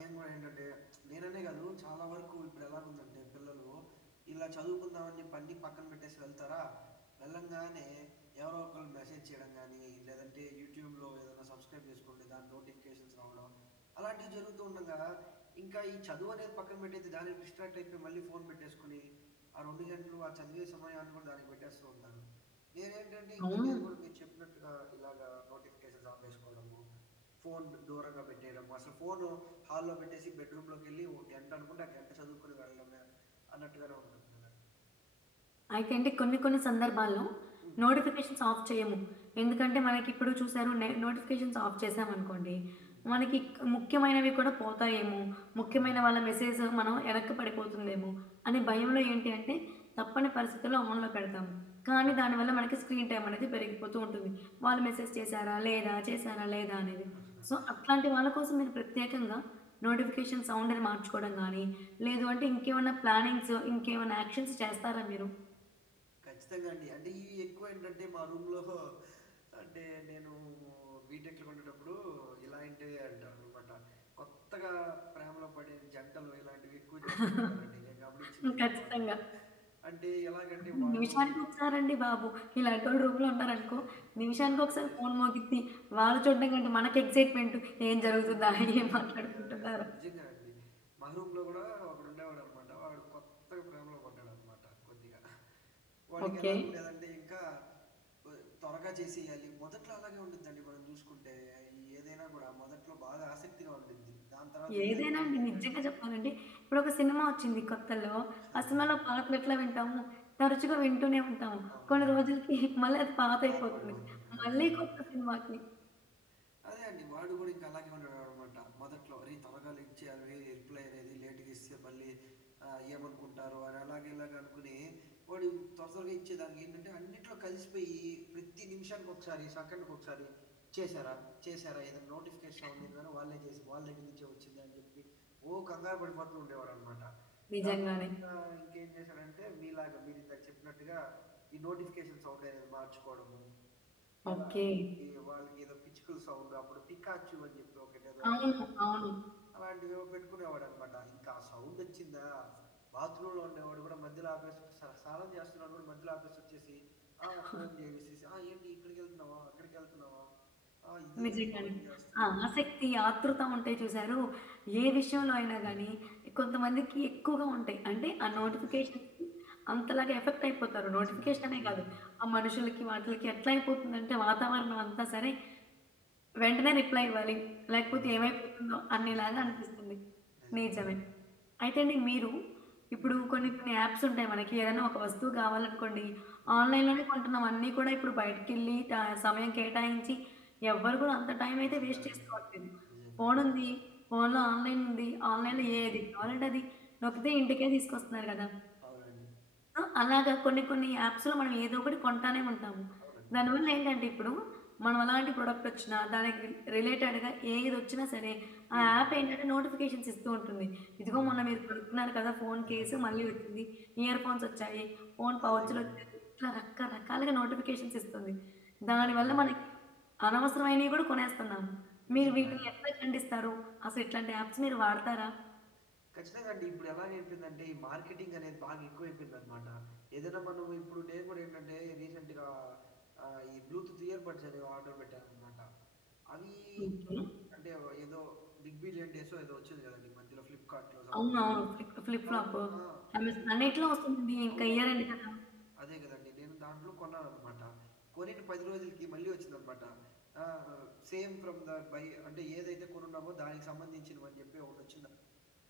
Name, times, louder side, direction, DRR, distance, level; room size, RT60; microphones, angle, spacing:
voice 1, 0.0-4.0 4.3-6.9 7.2-13.5 14.0-15.3 15.5-19.1 19.5-22.3 22.7-27.0 27.4-33.1 33.5-34.5 37.6-37.8 42.8-43.1 45.5-45.9 51.9-52.1 57.1-57.8 66.2-79.5 79.8-81.4 83.5-84.1 84.4-85.0 86.0-86.2 88.1-95.6 96.1-97.7 98.2-105.9 108.4-108.9 111.7-112.2 113.3-114.9 116.6-122.3 122.6-130.4 130.7-135.1 135.4-137.2 137.6-137.9 138.2-141.2 141.5-143.5 144.2-144.7 145.0-148.5 149.5-152.6 152.9-156.9 157.2-160.3 160.8-162.3 165.2-165.3 168.3-168.8 171.1-171.9 177.8-178.2 179.0-179.2 179.5-179.7 180.4-180.9 182.9-183.1 186.4-186.7 191.6-192.3 192.9-193.3 195.5-195.8 197.1-197.3 198.8-199.4 203.0-203.4 208.7-209.0 211.1-211.4 212.6-213.0 215.4-215.9 218.9-219.4 222.1-222.6 226.1-232.9 233.2-235.8 236.3-236.9 237.5-241.4 242.3-243.0 243.4-243.8 244.5-244.8 245.8-250.0 250.3-255.1, right 2 dB, 90° right, 1 dB, 1.8 m, -48 dB
voice 2, 23.4-23.9 35.7-37.3 37.8-39.0 39.4-42.8 43.0-51.5 51.8-57.1 57.4-59.4 59.8-65.3 77.0-77.5 78.2-79.2 80.7-89.9 96.2-96.6 104.7-110.1 110.4-113.9 114.3-115.6 137.5-138.1 144.2-144.8 148.2-149.2 157.5-157.6 161.2-161.7 162.1-175.6 176.3-180.0 180.5-181.0 181.6-182.4 182.9-190.3 190.6-192.7 193.2-193.8 194.1-196.7 197.0-198.5 199.7-202.9 203.3-204.5 204.8-213.7 214.0-215.8 216.4-218.4 218.8-219.5 220.2-221.8 222.1-225.3 236.8-237.3 241.1-242.7 243.1-245.4, left 1 dB, 10° left, 1 dB, 1.0 m, -33 dB
28.5 x 11.5 x 2.6 m, 1.2 s
head